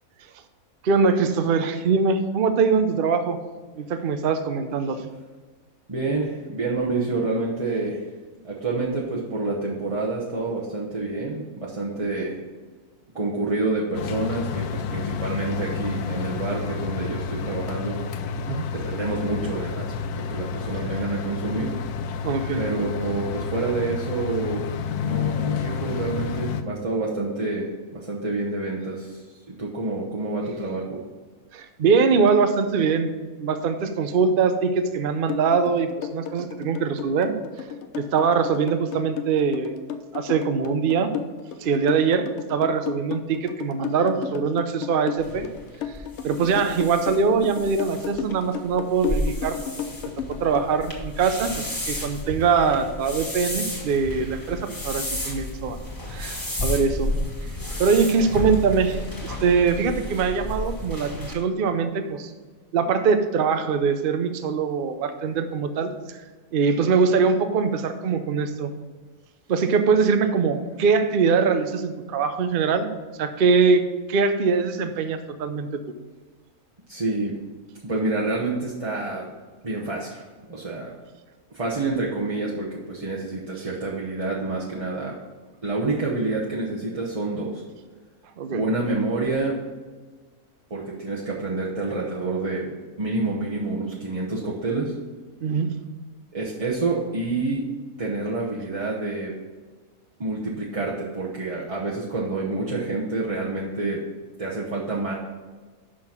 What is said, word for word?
¿Qué onda, Christopher? Y dime, ¿cómo te ha ido en tu trabajo? Ahorita que me estabas comentando. Bien, bien Mauricio, realmente actualmente pues por la temporada ha estado bastante bien, bastante concurrido de personas y pues principalmente aquí en el bar que es donde yo estoy trabajando, pues tenemos mucho ganas que las personas vengan a consumir, Ok. pero pues, fuera de eso no, aquí pues realmente ha estado bastante, bastante bien de ventas. ¿Y tú cómo, cómo va tu trabajo? Bien, igual bastante bien. Bastantes consultas, tickets que me han mandado y pues unas cosas que tengo que resolver. Estaba resolviendo justamente hace como un día, sí, el día de ayer, estaba resolviendo un ticket que me mandaron sobre un acceso a A S P. Pero pues ya, igual salió, ya me dieron acceso, nada más que no lo puedo verificar. Me tocó trabajar en casa, que cuando tenga la V P N de la empresa, pues ahora sí comienzo a, a ver eso. Pero oye, Chris, coméntame, este, fíjate que me ha llamado como la atención últimamente, pues, la parte de tu trabajo, de ser mixólogo, bartender como tal, y pues me gustaría un poco empezar como con esto. Pues sí que puedes decirme como qué actividades realizas en tu trabajo en general, o sea, qué, qué actividades desempeñas totalmente tú. Sí, pues mira, realmente está bien fácil. O sea, fácil entre comillas porque pues sí necesitas cierta habilidad más que nada. La única habilidad que necesitas son dos. Ok. Buena memoria, porque tienes que aprenderte alrededor de mínimo, mínimo unos quinientos cócteles. Ujú. Es eso y tener la habilidad de multiplicarte, porque a, a veces cuando hay mucha gente realmente te hace falta mano.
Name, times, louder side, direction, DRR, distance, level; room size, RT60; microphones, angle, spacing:
voice 1, 0.8-3.4 3.8-5.0 18.5-18.6 22.2-22.7 31.5-33.1 33.4-37.3 38.0-39.8 40.1-41.1 41.6-45.5 46.2-49.6 50.4-55.8 56.1-57.1 57.8-62.3 62.7-66.2 66.5-68.7 69.5-72.9 73.2-73.8 74.1-75.7 88.4-88.6 95.4-95.7, right 5 dB, 55° right, 8 dB, 0.6 m, -22 dB
voice 2, 5.9-8.1 8.4-12.4 13.1-18.0 18.7-21.7 22.6-24.6 25.0-31.0 76.9-77.3 77.8-79.3 79.6-80.9 81.5-85.1 85.6-87.6 88.5-89.6 90.7-94.9 96.3-97.6 98.0-99.3 100.2-104.0 104.4-105.1, right 3 dB, 25° right, -6 dB, 0.9 m, -28 dB
sound 1, 13.9-26.6, left 6 dB, 85° left, 1.1 m, -30 dB
sound 2, 35.3-50.7, left 9 dB, 65° left, 0.7 m, -33 dB
sound 3, 45.2-61.3, left 1 dB, 15° left, 1.5 m, -32 dB
6.2 x 5.7 x 6.0 m, 1.4 s
omnidirectional pair, 1.6 m